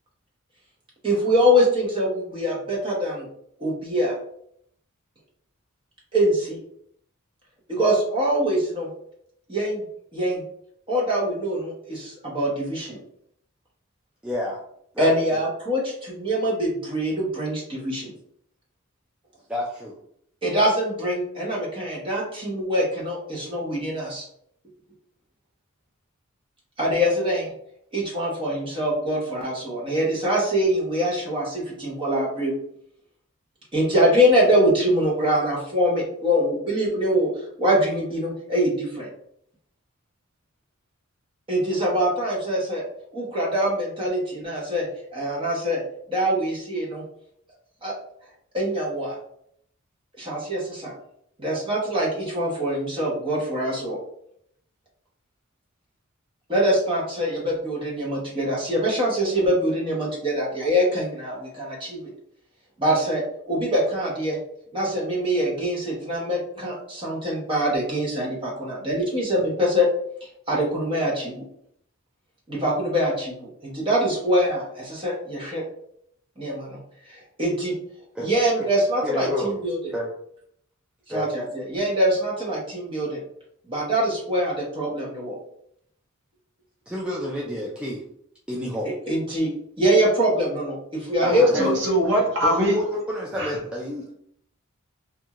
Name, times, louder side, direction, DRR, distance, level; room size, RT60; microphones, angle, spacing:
voice 1, 1.0-3.3 3.6-4.1 6.1-6.6 7.7-8.9 9.5-9.8 10.1-10.4 10.9-13.0 15.0-18.1 20.4-24.3 26.8-27.5 27.9-32.6 33.7-37.3 37.6-39.1 41.5-42.8 43.1-44.9 45.1-45.8 46.1-47.0 47.8-47.9 48.5-49.2 50.2-50.9 51.4-54.0 56.5-62.1 62.8-64.4 64.7-69.9 70.2-71.4 72.5-75.6 76.4-76.8 77.1-77.8 78.2-79.8 81.1-83.2 83.7-85.4 89.1-89.5 89.8-91.8, equal, 25° right, -3 dB, 0.8 m, -24 dB
voice 2, 14.2-14.6 14.9-15.4 19.5-19.9 78.1-78.3 79.0-79.6 79.9-80.1 81.1-81.3 86.9-88.0 88.5-88.9 91.2-91.7 92.4-94.1, left 1 dB, 5° right, -4 dB, 0.3 m, -29 dB
voice 3, 91.2-92.8 93.4-93.5, right 1 dB, 55° right, 0 dB, 0.8 m, -23 dB
2.5 x 2.3 x 2.9 m, 0.68 s
head